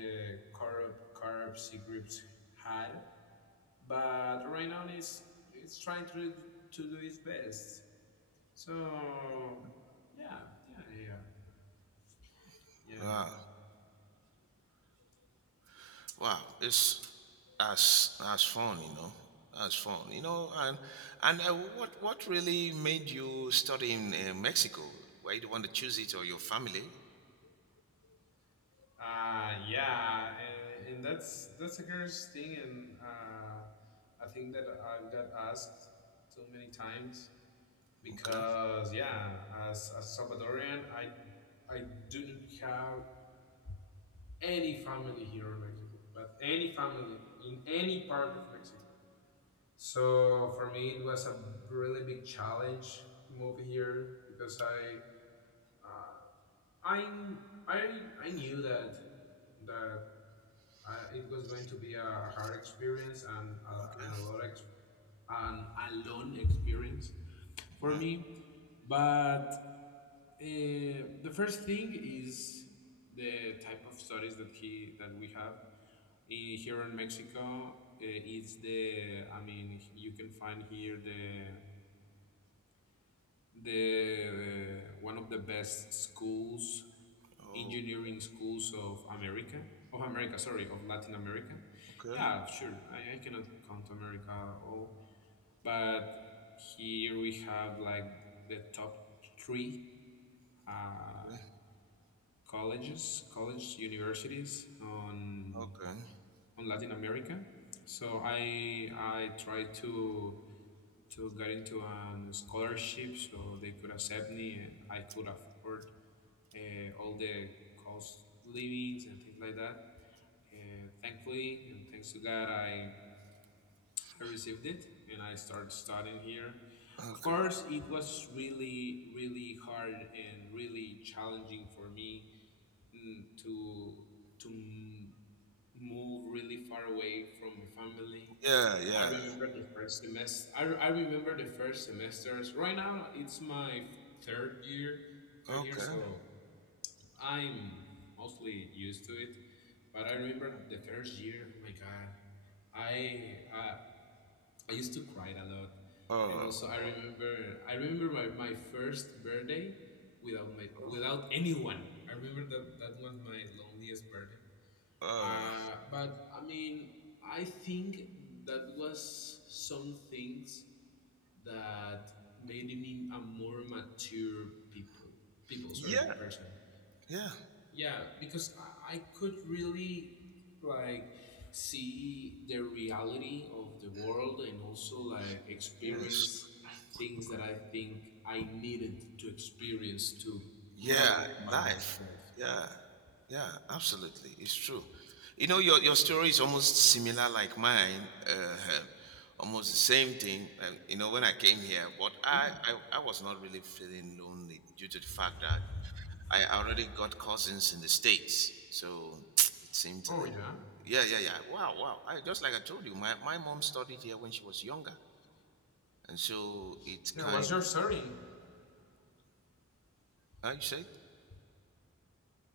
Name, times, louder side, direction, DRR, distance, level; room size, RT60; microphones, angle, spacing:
voice 1, 0.0-2.3 2.6-3.0 3.8-5.2 5.5-6.4 6.7-7.8 8.6-9.7 10.1-11.3 12.4-12.5 12.8-13.2 17.5-17.6 27.4-27.5 29.0-33.7 34.2-35.7 36.4-37.3 38.0-41.3 41.7-43.1 43.7-43.8 44.4-48.9 49.8-55.0 55.8-56.3 56.8-59.0 59.6-60.1 60.8-64.6 65.3-68.2 68.8-69.6 70.4-72.6 73.1-75.6 76.3-81.7 83.5-86.8 87.5-94.9 95.6-96.3 96.6-98.2 98.4-99.0 99.4-99.8 100.7-101.4 102.5-105.7 106.6-107.5 107.9-110.4 111.1-115.9 116.5-119.8 120.5-123.0 124.0-132.3 132.9-134.1 134.4-135.1 135.7-138.4 138.9-143.9 144.2-145.0 145.5-146.2 146.8-147.8 148.2-149.4 149.9-152.2 152.7-153.8 154.7-155.7 156.3-159.8 160.2-164.4 165.2-166.9 167.2-170.6 171.4-172.0 172.4-175.2 175.5-176.4 177.7-180.1 180.6-186.4 187.0-190.5 190.8-192.2 194.7-194.9 202.3-202.6 205.0-206.3 210.1-210.7 216.8-218.2, left 4 dB, 90° left, 11 dB, 1.1 m, -40 dB
voice 2, 13.0-13.4 15.7-17.1 17.6-19.3 19.5-26.9 38.1-38.4 61.6-61.7 64.0-64.3 67.9-68.0 87.4-87.8 92.0-92.2 101.2-101.4 105.5-106.1 124.0-124.4 127.0-127.4 138.4-139.2 145.5-146.1 150.1-150.2 156.1-157.0 160.8-161.0 165.0-165.6 175.8-176.2 177.1-177.5 184.0-184.1 185.2-185.3 185.8-186.3 186.6-187.0 188.4-188.5 190.8-192.0 192.4-192.8 193.3-210.3 210.8-215.0 216.1-217.6 220.4-220.9, right 7 dB, 75° right, 13 dB, 0.8 m, -34 dB
29.5 x 24.5 x 7.6 m, 2.4 s
head